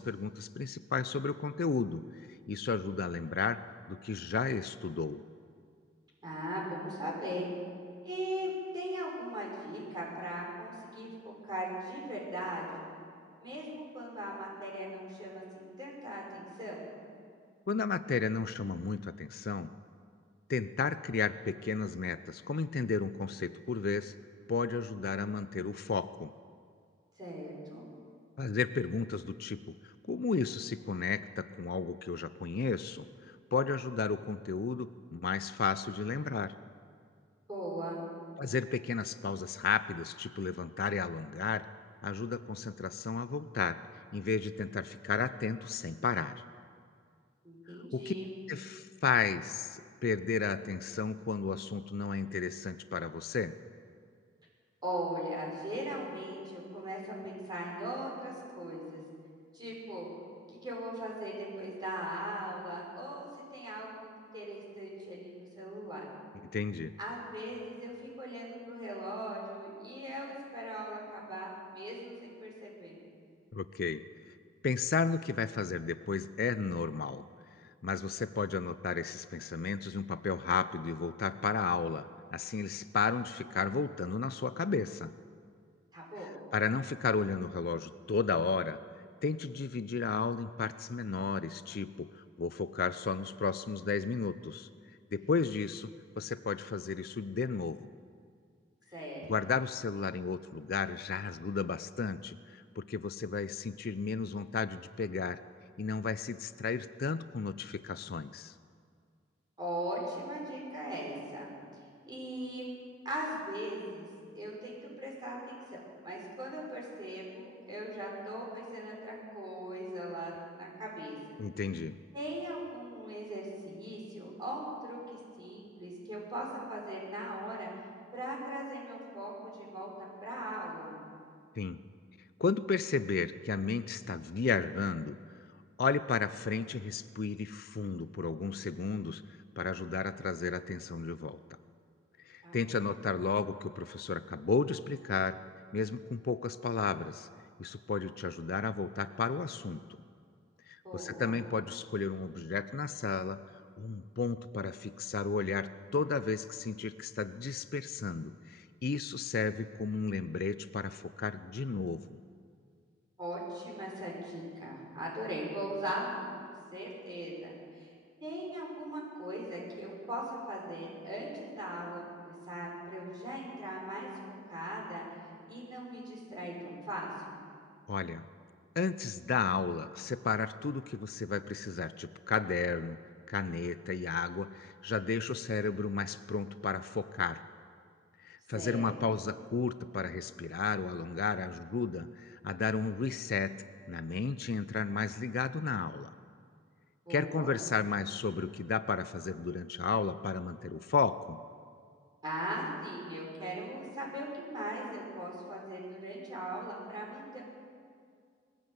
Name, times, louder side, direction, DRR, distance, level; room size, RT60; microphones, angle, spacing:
voice 1, 0.0-5.2 17.7-19.7 20.5-24.1 24.5-26.3 28.4-29.7 30.1-36.5 38.4-41.7 42.0-43.8 44.1-46.4 47.7-48.1 48.5-53.6 66.5-66.9 73.5-74.1 74.6-77.2 77.6-85.1 86.5-88.8 89.2-94.7 95.1-97.9 99.2-105.4 105.8-108.5 121.4-122.0 131.6-131.8 132.4-135.2 135.8-139.2 139.6-141.4 142.3-145.4 145.7-147.3 147.6-149.8 150.7-153.4 153.8-162.2 177.9-178.3 178.8-183.0 183.3-187.4 188.2-196.1 197.1-201.4, left 5 dB, 55° left, 14 dB, 0.4 m, -33 dB
voice 2, 6.2-7.5 8.0-12.8 13.4-16.8 27.2-27.9 37.5-38.0 47.4-48.3 54.8-59.0 59.5-60.1 60.6-66.1 67.0-73.0 85.9-86.4 95.1-95.3 98.9-99.2 109.6-111.5 112.1-112.7 113.0-114.1 114.3-121.2 122.1-127.7 128.1-129.9 130.2-131.0 142.4-142.8 150.8-151.4 163.2-166.3 166.7-167.9 168.2-175.0 175.5-177.4 188.5-189.1 197.1-197.6 202.2-207.4, equal, 25° right, -3 dB, 6.1 m, -40 dB
20.5 x 16.0 x 8.0 m, 2.1 s
head